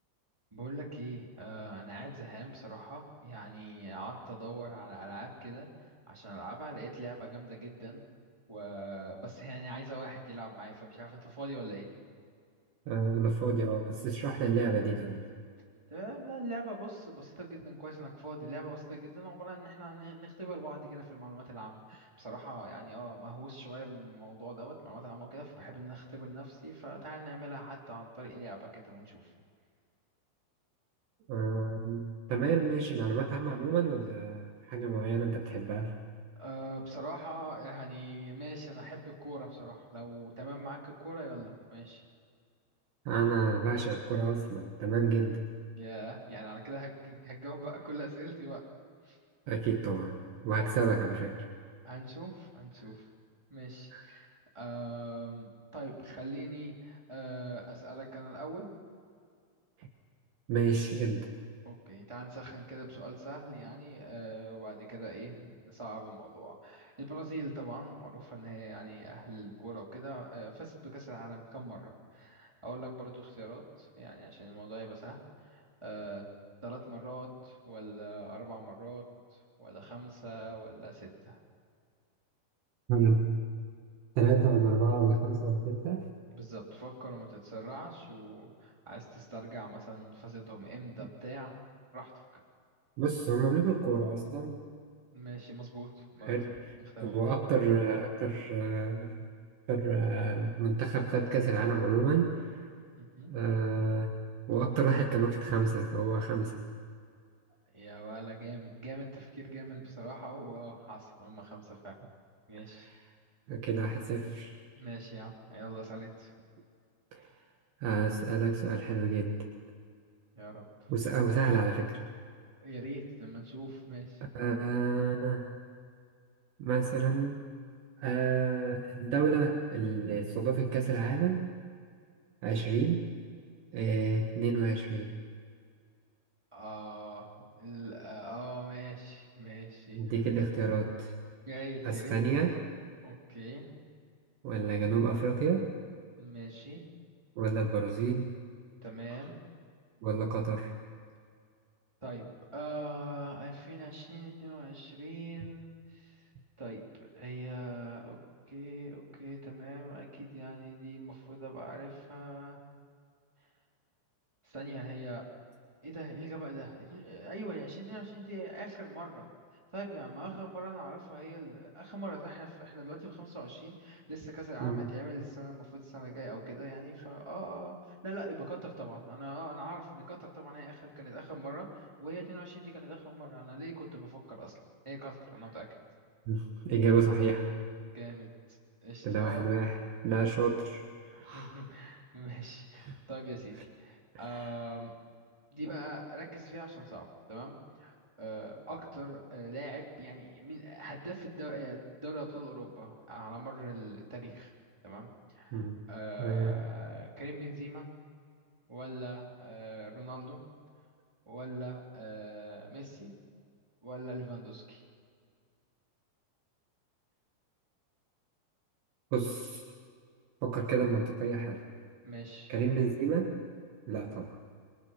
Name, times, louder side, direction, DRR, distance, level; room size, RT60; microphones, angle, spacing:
voice 1, 0.5-8.0 8.5-11.8 15.9-29.3 36.4-42.0 45.7-48.6 49.0-49.2 50.4-50.8 51.8-53.0 53.5-54.3 54.5-58.7 61.6-76.2 76.6-79.0 79.3-81.4 86.3-92.4 95.1-96.5 96.9-97.1 103.0-103.3 107.7-111.9 112.5-112.9 114.7-116.3 120.3-120.9 122.6-124.2 136.5-140.2 141.4-142.1 143.0-143.7 146.2-146.8 148.8-149.3 152.0-152.2 152.5-156.3 156.6-158.2 158.5-162.6 164.4-165.2 165.8-169.3 169.7-184.5 184.8-185.6 187.8-188.3 188.8-189.5 191.3-194.9 195.5-204.5 204.8-205.1 205.3-207.9 208.7-210.4 211.2-213.1 213.8-214.8 222.0-222.5, right 2 dB, 5° right, -2 dB, 2.8 m, -43 dB
voice 2, 12.9-15.2 31.3-36.0 43.1-45.4 49.5-51.5 53.9-54.0 60.5-61.3 82.9-83.3 84.2-86.1 93.0-94.6 96.3-96.5 97.0-99.2 99.7-102.3 103.3-104.1 104.5-106.6 113.5-114.5 117.1-117.3 117.8-119.5 120.9-122.0 124.3-125.5 126.6-127.4 128.0-131.5 132.4-133.1 133.7-135.1 139.9-141.1 141.8-142.5 144.4-145.7 147.4-148.4 150.0-150.7 174.6-174.9 186.3-187.5 189.0-189.8 190.0-190.8 191.1-191.5 192.9-193.0 194.3-194.5 205.5-205.8 206.2-206.6 219.1-219.6 220.4-221.6 222.5-223.4 223.9-224.4, right 5 dB, 65° right, 2 dB, 3.3 m, -29 dB
30.0 x 23.5 x 6.1 m, 2.1 s
omnidirectional pair, 6.0 m